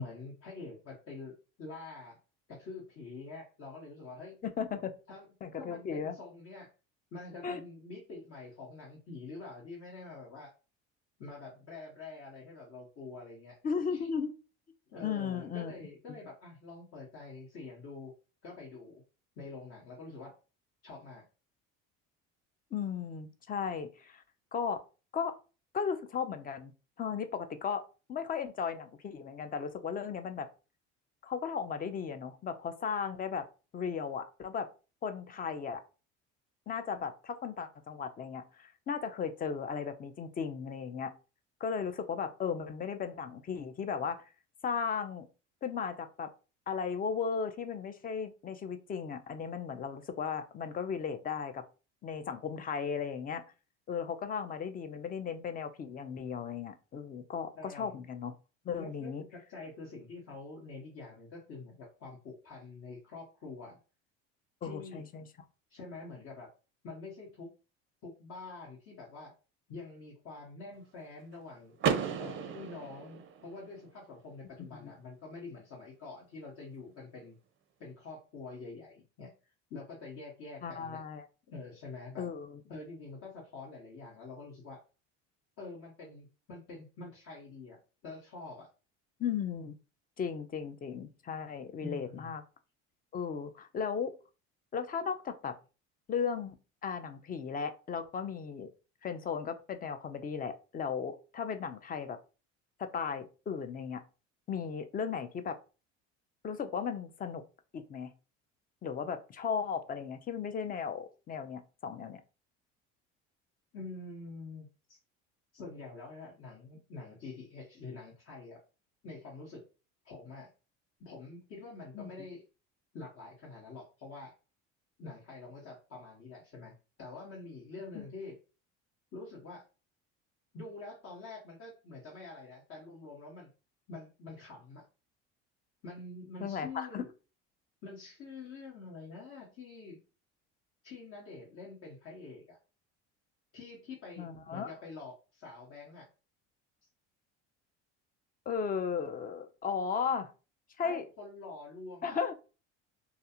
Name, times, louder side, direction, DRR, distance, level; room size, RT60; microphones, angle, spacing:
voice 1, 0.0-1.3 1.6-2.2 2.5-4.4 5.1-5.3 5.6-6.7 7.1-10.5 11.2-13.6 13.9-14.1 14.9-18.1 18.4-19.0 19.4-20.3 20.8-21.3 57.6-58.0 58.8-63.8 64.6-65.1 65.7-66.5 66.8-67.5 68.0-69.3 69.7-71.8 72.2-77.4 77.8-79.3 79.7-81.0 81.5-82.2 82.7-84.8 85.6-88.7 91.8-92.3 113.7-115.0 115.5-118.6 119.0-119.6 120.0-120.5 121.0-122.4 122.9-124.3 125.0-128.4 129.1-129.6 130.5-133.5 133.9-134.8 135.8-137.1 137.8-140.0 140.8-142.6 143.5-146.1 150.8-152.2, left 3 dB, 45° left, -4 dB, 0.9 m, -46 dB
voice 2, 4.4-4.9 5.4-6.2 7.4-7.6 13.6-14.3 15.0-15.7 22.7-24.2 24.5-24.8 25.1-25.3 25.7-26.7 27.0-27.8 28.1-30.5 31.2-33.5 33.7-34.7 35.0-35.8 36.7-41.1 41.6-44.2 44.6-45.3 45.6-46.3 46.7-51.6 52.0-53.4 53.9-58.3 58.6-59.2 64.6-65.3 74.8-74.9 80.6-81.3 82.2-82.6 89.2-89.8 90.2-92.4 93.1-94.1 94.7-95.6 96.1-96.6 96.8-98.7 99.0-102.2 102.8-104.0 104.5-105.6 106.4-107.4 107.7-108.1 108.8-112.2 121.9-122.1 127.9-128.1 136.4-137.0 144.2-144.7 148.5-150.3 150.8-151.0 152.0-152.3, left 6 dB, 25° left, 9 dB, 0.4 m, -36 dB
Car / Door, 71.8-73.7, right 7 dB, 35° right, 0.5 m, -33 dB
2.4 x 2.3 x 2.8 m, 0.33 s
hypercardioid pair, 80°, 34 cm